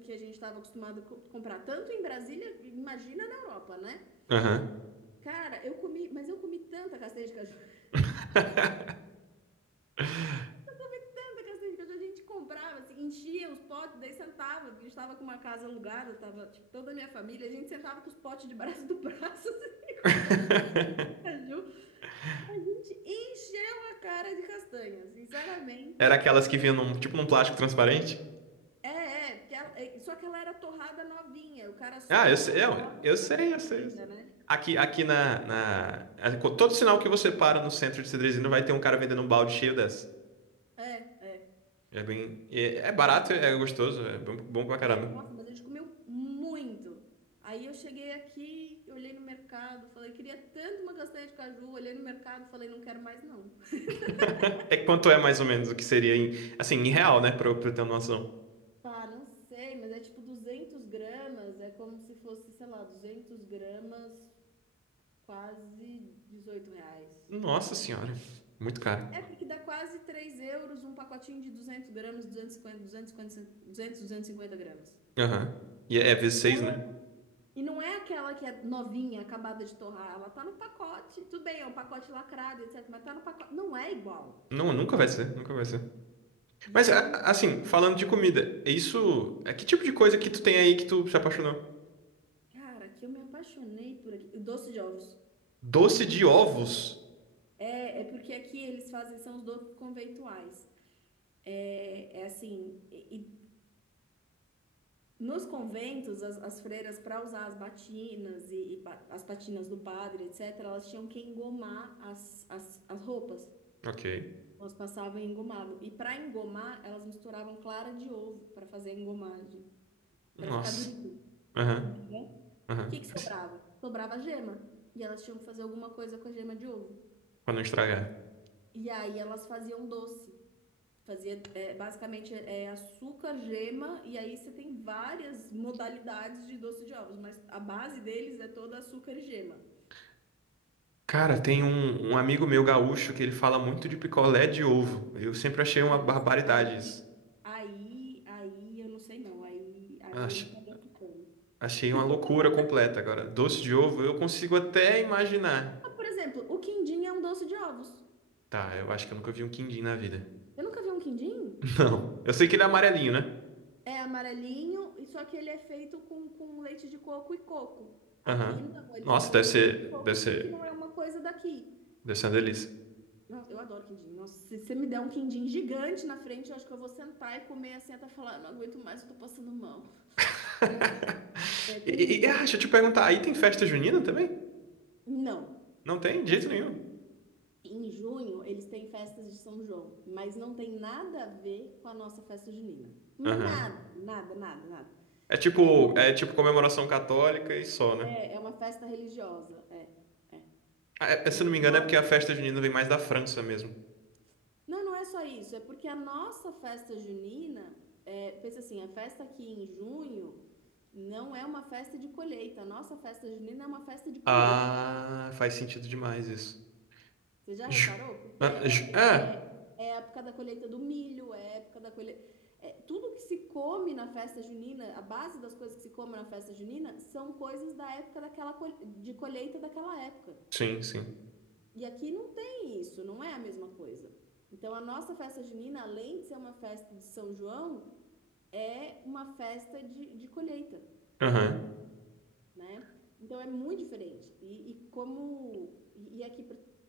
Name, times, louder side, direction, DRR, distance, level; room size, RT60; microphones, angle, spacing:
voice 1, 0.0-4.0 5.2-7.9 10.1-10.4 10.7-20.4 21.2-22.1 22.4-26.1 28.8-34.3 40.8-41.4 43.0-43.2 44.8-47.0 47.4-54.6 58.8-64.2 65.3-67.1 69.1-74.9 76.4-76.9 77.6-84.4 86.6-87.2 92.5-95.1 97.6-100.6 101.4-103.3 105.2-113.5 114.6-119.7 120.4-121.2 121.8-122.3 122.9-124.7 124.9-127.0 128.7-130.4 131.1-139.6 145.9-146.9 147.4-151.3 151.8-152.7 155.8-158.0 160.6-161.6 163.9-167.9 168.2-169.7 169.9-171.7 173.3-180.2 181.7-182.4 185.1-185.5 186.3-186.4 187.6-192.9 193.2-194.9 195.5-195.9 198.0-199.9 200.3-200.5 201.3-201.9 204.7-207.8 208.1-210.4 210.9-214.6 217.5-219.4 219.8-222.3 222.6-230.4 231.7-234.1 234.5-237.9 238.5-240.9 242.6-242.8 243.2-246.6, right 3 dB, 30° right, 6 dB, 0.4 m, -41 dB
voice 2, 4.3-4.6 7.9-8.7 10.0-10.5 20.0-21.1 22.1-22.5 26.0-28.1 32.1-33.9 34.5-40.0 41.9-45.1 54.2-58.2 67.3-68.1 68.6-69.0 75.2-75.5 75.9-76.7 84.5-85.8 86.7-91.6 95.6-96.9 113.8-114.3 120.4-120.8 121.6-121.8 122.7-122.9 127.5-128.1 139.9-140.0 141.1-146.8 150.1-150.4 151.6-155.7 158.5-160.2 161.6-162.0 162.3-163.3 168.3-168.6 169.0-169.7 170.1-170.4 172.0-172.7 180.2-184.3 185.9-186.7 193.2-193.6 195.3-198.1 201.0-203.7 214.3-216.5 217.7-217.9 218.4-219.2 230.5-231.1 241.2-241.6, right 5 dB, 85° right, 13 dB, 0.4 m, -26 dB
5.2 x 5.1 x 5.2 m, 1.2 s
head